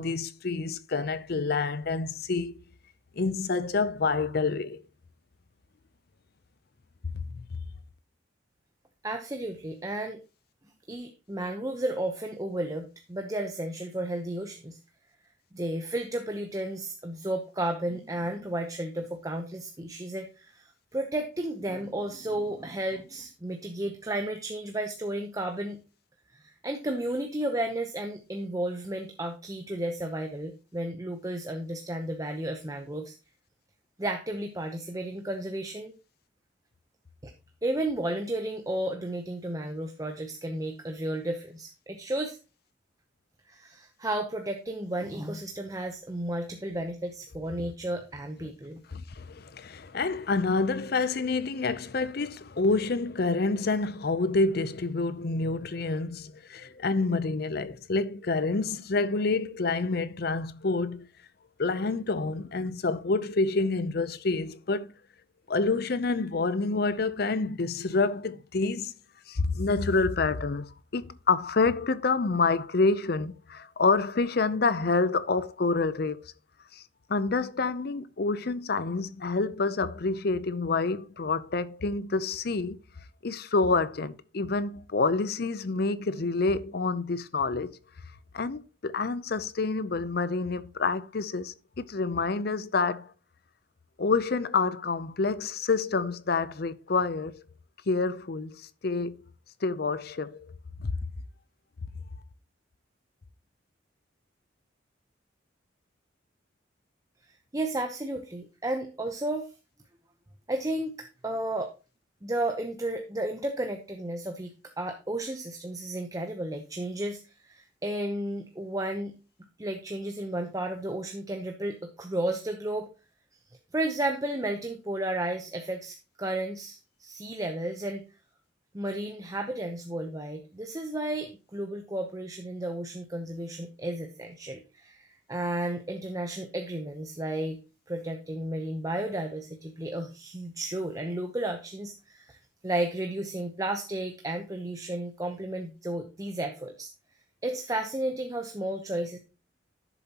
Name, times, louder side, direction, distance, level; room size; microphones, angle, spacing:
voice 1, 0.0-2.6 3.2-4.8 48.9-61.1 61.6-64.9 65.5-68.9 69.3-76.3 76.7-76.8 77.1-82.8 83.2-87.8 88.3-93.1 94.0-97.4 97.9-99.1 99.6-100.5 100.8-100.9, left 3 dB, 50° left, 0.6 m, -28 dB
voice 2, 9.0-10.2 10.9-14.8 15.5-25.8 26.3-33.1 34.0-35.9 37.2-37.3 37.6-42.4 43.5-48.8 107.3-109.5 110.5-111.7 112.2-119.1 119.6-122.9 123.7-128.0 128.7-137.6 137.9-146.9 147.4-149.2, right 1 dB, 15° right, 0.8 m, -33 dB
12.0 x 7.0 x 2.9 m
head